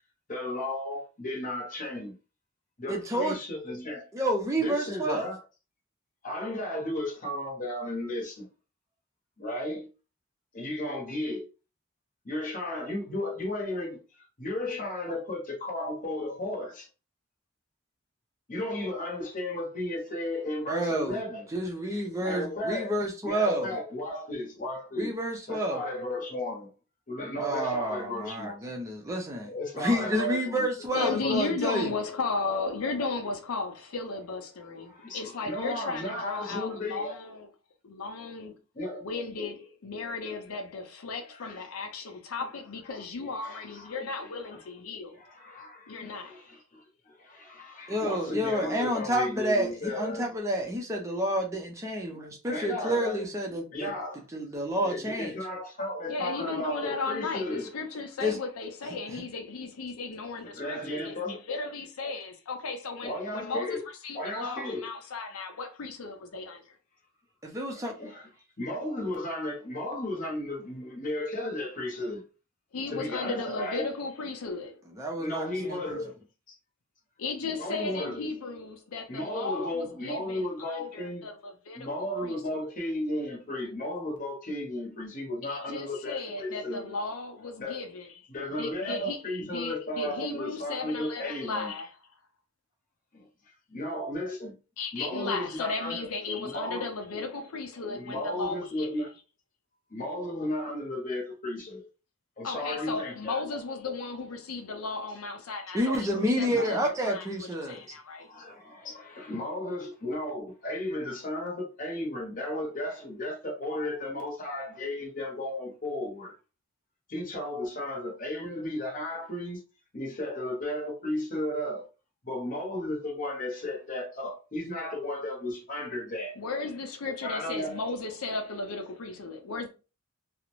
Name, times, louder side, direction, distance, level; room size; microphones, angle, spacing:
voice 1, 0.3-2.1 2.8-4.1 4.6-5.4 6.2-8.5 9.4-9.9 10.5-11.4 12.2-16.9 18.5-21.5 22.2-25.1 25.5-26.7 27.1-28.7 29.4-30.7 30.9-31.4 34.9-37.2 38.7-39.1 41.3-41.6 42.4-42.5 42.9-44.0 44.5-44.6 45.1-50.3 52.4-53.2 53.7-54.2 54.8-57.7 60.5-61.4 63.0-63.9 64.1-64.9 67.7-68.3 68.6-72.2 72.9-73.9 75.2-76.2 76.5-76.6 77.6-78.2 79.1-81.2 81.7-87.0 87.6-87.8 88.3-91.7 93.1-94.5 94.9-96.1 96.4-96.9 97.9-99.1 99.9-101.9 102.4-103.4 106.4-106.9 108.2-116.4 117.1-119.6 119.9-121.9 122.2-126.4 127.2-127.8, left 1 dB, 40° left, 0.8 m, -34 dB
voice 2, 2.9-3.4 4.1-5.3 20.7-21.2 21.5-23.7 25.0-25.8 27.4-31.9 47.9-53.9 54.3-55.3 58.2-58.4 67.4-68.0 75.0-76.0 105.7-107.8, equal, 15° right, 0.4 m, -29 dB
voice 3, 30.9-37.5 37.8-38.6 39.0-45.2 45.9-46.4 56.1-63.8 64.0-66.8 72.7-74.8 77.2-81.9 82.2-82.6 85.4-88.1 88.5-91.9 94.8-98.9 102.4-106.8 107.1-107.3 107.6-108.3 126.4-129.7, left 3 dB, 85° left, 0.6 m, -35 dB
2.4 x 2.0 x 2.9 m
head